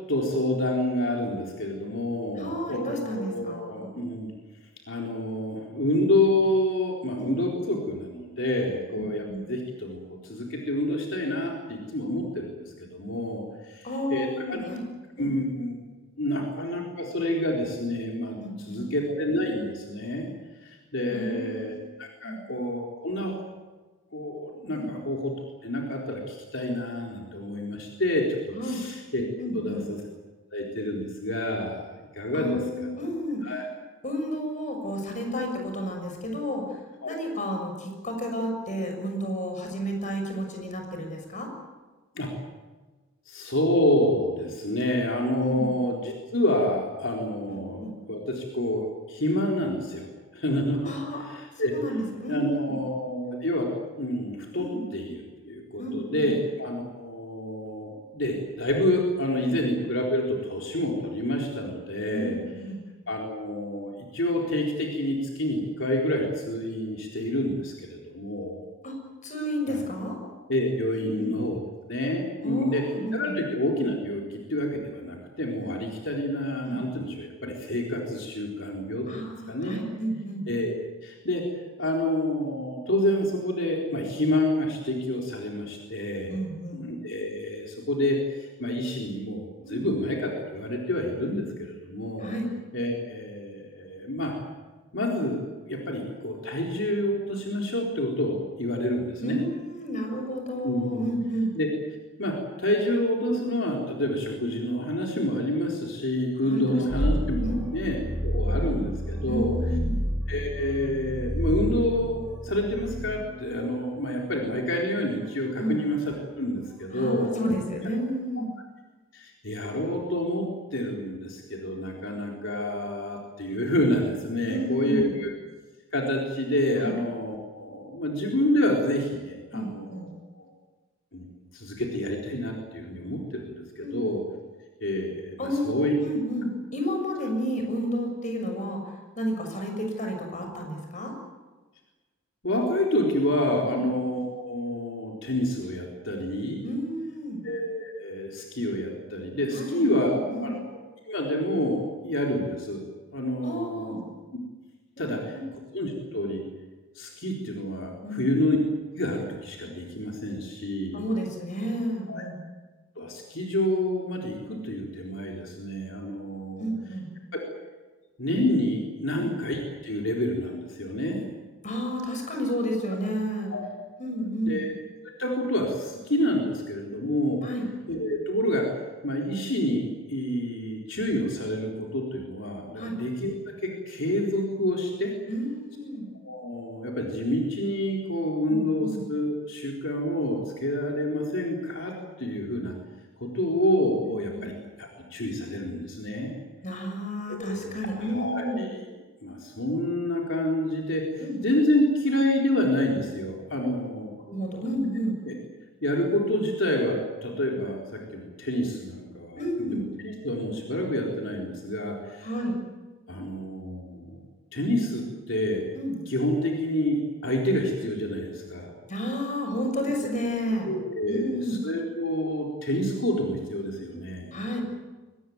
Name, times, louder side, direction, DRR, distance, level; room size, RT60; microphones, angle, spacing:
voice 1, 0.1-4.3 4.9-14.7 15.2-15.8 16.2-20.3 20.6-23.4 24.1-25.3 25.6-29.3 29.5-30.0 30.5-32.9 33.4-33.6 37.0-37.1 42.1-42.3 43.3-50.1 50.3-50.9 51.3-51.7 52.3-62.4 63.1-68.6 69.7-69.8 70.5-71.6 71.9-72.9 73.1-79.1 79.5-79.9 80.5-81.5 81.8-86.4 86.7-92.3 92.7-94.3 94.9-99.4 100.6-101.1 101.5-101.7 102.2-109.5 110.3-116.0 116.4-117.6 119.1-120.5 120.7-125.3 125.9-130.1 130.3-130.5 131.1-131.3 131.5-134.2 134.8-135.9 142.4-146.6 147.4-150.8 151.1-152.8 153.1-154.0 155.0-155.3 155.7-156.4 157.0-158.6 158.9-161.0 162.1-162.2 163.0-166.6 167.3-167.4 168.2-171.2 173.5-173.7 174.4-174.7 175.0-177.4 177.9-178.7 179.0-183.3 183.6-185.1 186.2-192.7 193.2-194.5 194.8-196.3 197.3-198.8 199.2-201.1 201.4-204.1 205.3-205.4 205.8-212.3 213.1-214.2 214.5-215.7 216.1-218.7 220.6-224.3, left 1 dB, 70° left, 0 dB, 4.1 m, -28 dB
voice 2, 2.4-3.9 5.9-6.0 7.2-7.3 8.9-9.4 13.8-14.8 15.2-15.3 18.4-18.9 21.1-21.7 22.2-22.4 24.7-24.9 28.5-28.8 29.4-29.8 32.3-33.4 34.0-36.8 37.0-41.5 45.4-45.7 47.5-47.9 50.8-51.2 51.7-52.8 54.5-54.9 55.8-56.3 59.4-59.6 62.1-62.8 68.8-69.0 69.2-70.2 70.9-71.3 72.4-73.4 75.6-75.8 76.6-76.8 79.1-80.4 86.3-86.8 89.6-89.9 92.2-92.5 99.2-101.5 106.4-107.6 109.3-110.0 115.6-115.8 116.9-118.5 124.4-125.2 126.8-126.9 129.5-130.1 133.8-134.0 135.4-138.8 139.2-141.1 143.6-143.8 146.6-147.4 149.5-150.5 153.4-154.0 154.9-155.4 158.0-158.3 160.9-162.4 166.6-167.1 169.1-169.3 171.6-173.5 174.0-174.6 177.4-177.7 182.8-183.0 185.3-186.1 188.5-189.0 194.0-194.5 196.6-198.7 201.2-201.4 204.3-205.2 209.4-209.8 212.2-212.6 215.7-216.0 218.9-220.7 221.1-221.6 224.3-224.6, equal, 40° left, 4 dB, 6.5 m, -31 dB
sound 1, 106.9-114.6, equal, ahead, 3.1 m, -30 dB
23.5 x 19.5 x 9.6 m, 1.2 s
head